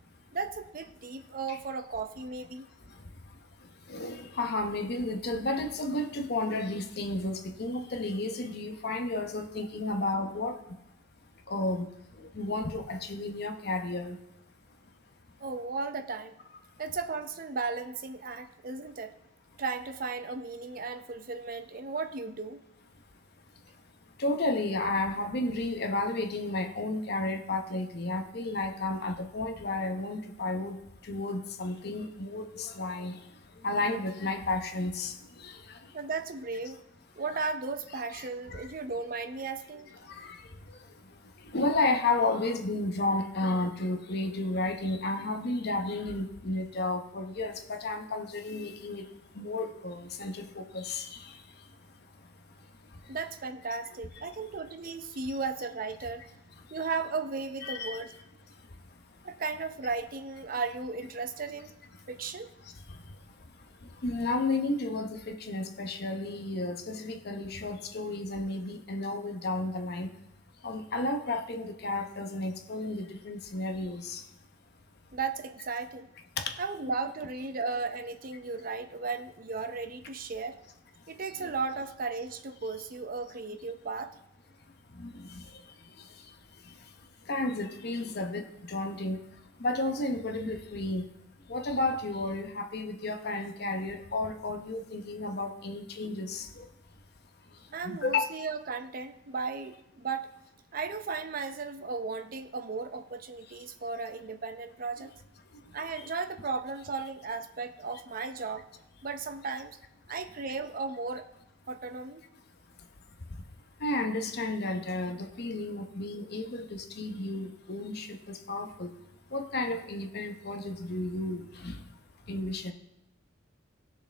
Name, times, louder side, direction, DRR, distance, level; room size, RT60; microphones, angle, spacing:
voice 1, 0.3-2.7 15.4-16.3 16.8-19.1 19.6-22.6 35.9-36.8 37.2-39.9 53.1-56.2 56.7-58.1 59.2-61.7 62.1-62.5 75.1-76.1 76.6-80.6 81.1-84.1 97.7-100.3 100.7-105.1 105.7-108.7 109.0-109.8 110.1-111.3 111.7-112.2, right 4 dB, 45° right, 9 dB, 0.6 m, -35 dB
voice 2, 3.9-10.6 11.5-11.9 12.3-14.2 24.2-30.8 31.1-33.1 33.6-35.1 35.4-35.5 38.5-38.6 40.2-40.3 41.5-49.0 49.4-51.2 57.6-58.0 64.0-70.1 70.6-74.2 76.5-76.6 81.4-81.5 85.0-85.2 87.3-89.2 89.6-91.0 91.5-96.6 97.8-98.2 113.8-118.9 119.3-121.8 122.3-122.7, left 2 dB, 55° left, 6 dB, 0.9 m, -32 dB
18.0 x 6.4 x 3.4 m, 0.85 s
head